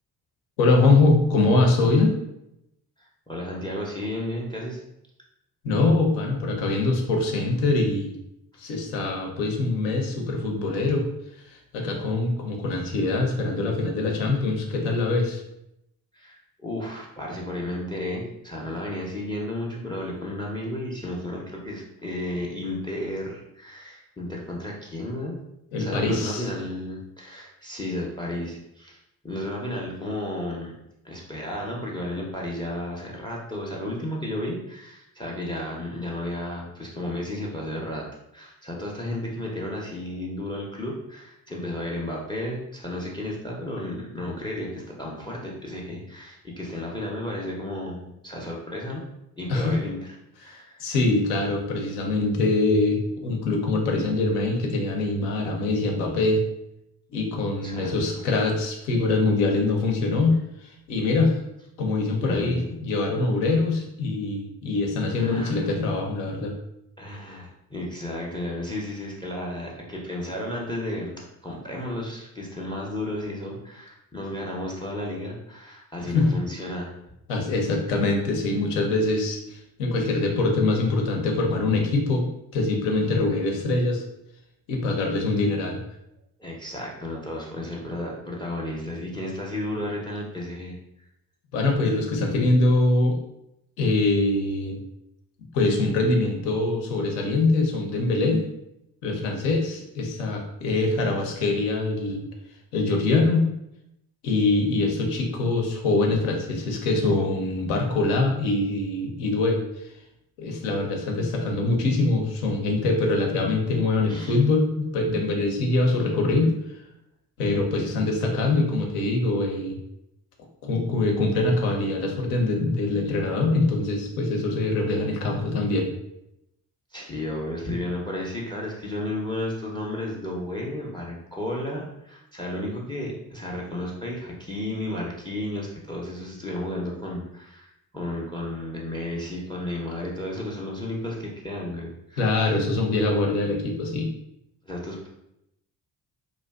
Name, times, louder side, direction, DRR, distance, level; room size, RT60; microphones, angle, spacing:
voice 1, 0.6-2.1 5.6-8.1 8.6-11.0 11.5-15.4 25.7-26.5 49.5-49.8 50.4-56.4 57.1-61.4 61.8-66.5 76.0-76.3 77.3-82.3 82.5-84.0 84.7-85.8 91.5-93.2 93.8-94.8 95.5-98.5 99.0-102.2 102.7-103.5 104.2-109.6 110.4-116.5 117.4-119.8 120.6-125.9 142.2-144.1, left 2 dB, 80° left, 2 dB, 0.6 m, -23 dB
voice 2, 3.0-4.8 16.1-25.4 25.8-30.7 31.0-38.1 38.3-49.0 49.4-50.0 50.4-50.9 57.6-58.2 62.2-62.7 65.2-65.7 67.0-76.9 77.5-77.6 86.4-90.8 114.1-114.4 126.9-142.6 144.7-145.1, left 1 dB, 10° left, -2 dB, 0.4 m, -33 dB
2.5 x 2.2 x 2.2 m, 0.83 s
hypercardioid pair, 45°, 48 cm